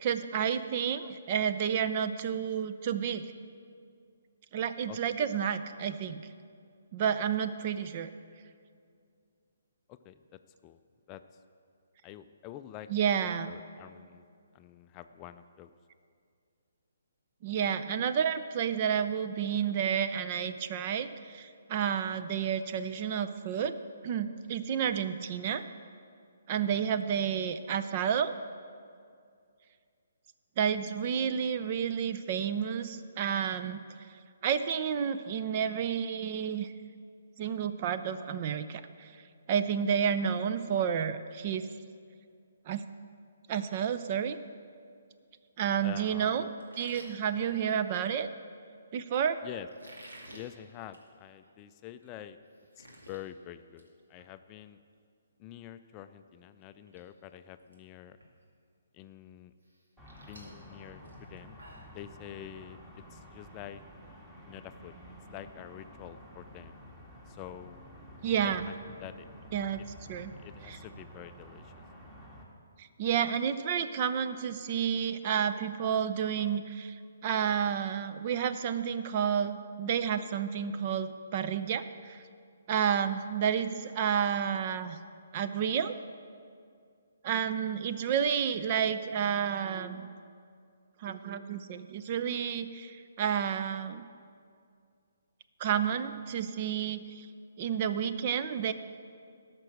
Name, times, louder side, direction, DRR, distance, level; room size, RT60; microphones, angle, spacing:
voice 1, 0.0-3.2 4.5-6.3 6.9-8.1 12.9-13.5 17.4-23.7 24.0-25.6 26.5-28.3 30.6-33.8 34.4-36.7 37.4-39.1 39.5-41.7 42.7-42.8 43.5-44.4 45.6-46.5 46.8-48.3 48.9-49.4 68.2-68.6 69.5-70.3 70.6-70.8 72.8-82.2 82.7-85.0 85.3-86.0 87.2-90.1 91.0-94.1 95.6-97.3 97.6-98.7, right 8 dB, 40° right, 11 dB, 0.5 m, -30 dB
voice 2, 9.9-10.2 10.6-10.8 11.1-11.2 12.0-12.9 13.2-14.2 14.5-15.7 45.8-46.5 49.4-49.7 50.3-52.4 52.8-54.8 55.4-58.2 58.9-59.5 60.2-61.6 61.9-63.8 64.4-64.9 65.3-66.8 67.3-67.8 68.4-69.3 70.4-71.7, left 11 dB, 25° left, 10 dB, 0.4 m, -47 dB
sound 1, 46.6-48.2 49.7-50.4 50.8-51.1 51.4-51.5 52.0-52.1 52.4-53.2 53.6-53.9 54.2-54.3 56.2-56.3 56.7-57.0 57.3-57.7 58.2-58.3 59.6-61.9, right 1 dB, 85° right, 2.2 m, -52 dB
sound 2, 60.0-72.4, equal, 10° right, 1.8 m, -51 dB
13.5 x 6.0 x 6.5 m, 2.3 s
figure-of-eight pair, 140°, 0 cm